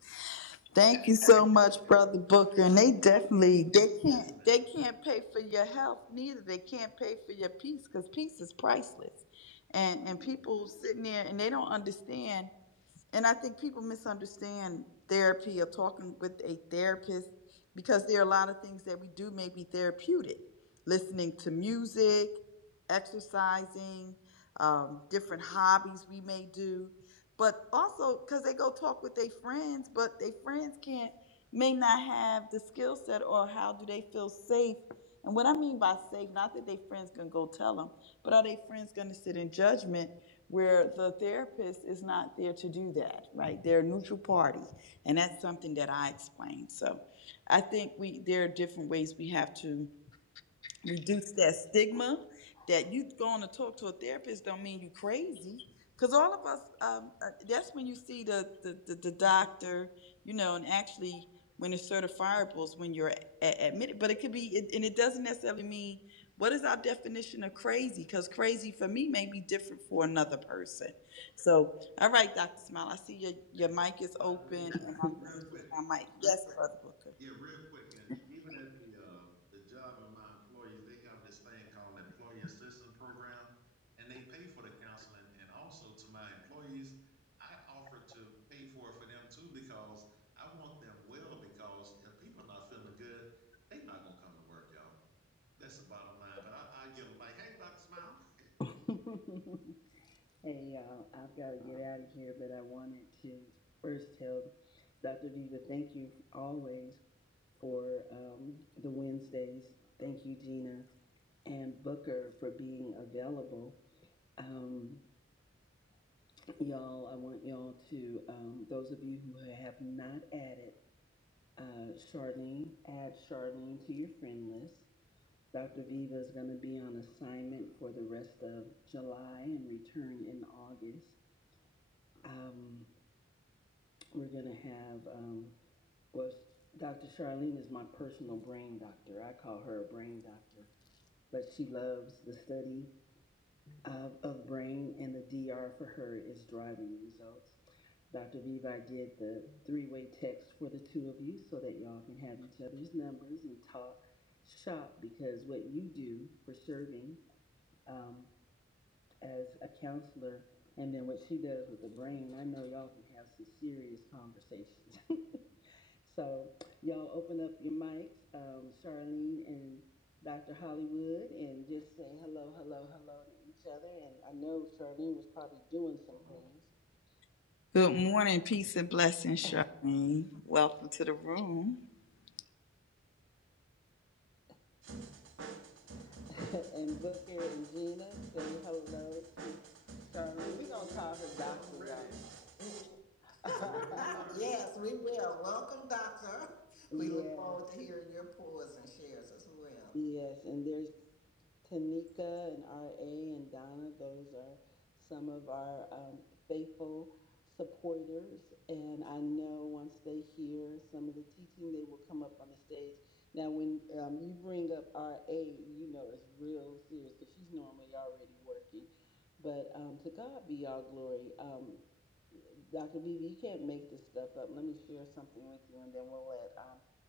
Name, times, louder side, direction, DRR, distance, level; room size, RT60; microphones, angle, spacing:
voice 1, 0.0-9.1 9.4-12.5 13.1-14.8 15.1-17.2 17.8-20.4 20.9-22.3 22.9-24.1 24.6-26.9 27.4-31.1 31.5-34.8 35.2-37.9 38.2-40.1 40.5-49.9 50.8-52.2 52.7-55.6 56.0-59.9 60.3-61.2 61.6-66.0 66.4-71.7 72.0-75.1 75.7-77.1 177.7-181.8, left 5 dB, 75° left, 18 dB, 0.5 m, -31 dB
voice 2, 4.1-4.6 9.9-10.3 73.6-73.7 74.2-74.8 75.2-75.7 77.2-83.5 84.0-95.0 95.6-98.5 176.1-176.5 190.4-191.1 191.5-192.2 193.5-194.5, right 1 dB, 50° right, 2 dB, 4.0 m, -53 dB
voice 3, 50.6-51.2 51.9-52.0 52.6-52.7 61.1-61.2 71.2-71.3 74.8-75.2 78.1-78.2 78.5-78.6 98.0-98.1 98.6-103.5 103.8-107.0 107.6-109.7 110.0-110.9 111.4-114.1 114.4-115.1 116.4-120.7 121.6-124.8 125.5-131.1 132.2-132.9 134.0-135.5 136.1-136.5 136.7-141.0 141.3-142.9 143.7-154.1 154.4-157.2 157.9-158.3 159.2-160.4 160.8-169.8 170.2-176.6 177.9-178.1 179.4-179.7 185.9-192.1 193.2-194.3 196.9-197.7 199.9-200.9 201.6-206.2 206.5-207.2 207.6-221.8 222.3-226.8, left 2 dB, 20° left, 11 dB, 0.5 m, -44 dB
sound 1, 184.8-192.8, right 4 dB, 75° right, 1.9 m, -49 dB
voice 4, 191.3-191.6 192.6-192.9 193.3-200.0, left 2 dB, 45° left, 7 dB, 2.0 m, -42 dB
15.0 x 13.0 x 4.9 m, 0.86 s
head